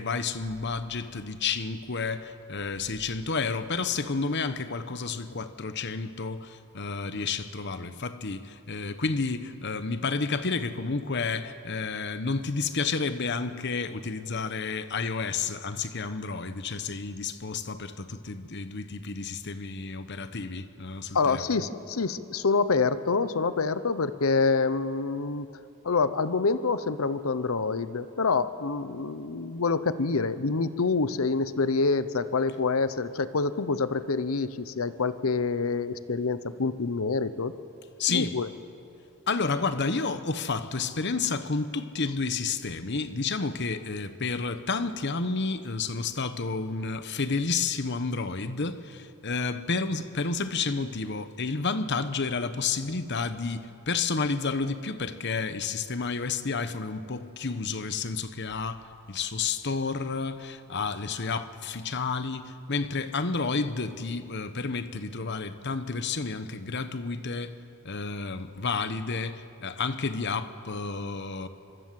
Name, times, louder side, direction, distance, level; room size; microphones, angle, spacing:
voice 1, 0.0-21.6 38.0-38.4 39.3-67.5 67.8-71.5, left 4 dB, 55° left, 1.1 m, -31 dB
voice 2, 21.1-25.5 25.8-37.5 38.1-38.5, left 4 dB, 85° left, 0.8 m, -26 dB
25.5 x 23.0 x 7.7 m
head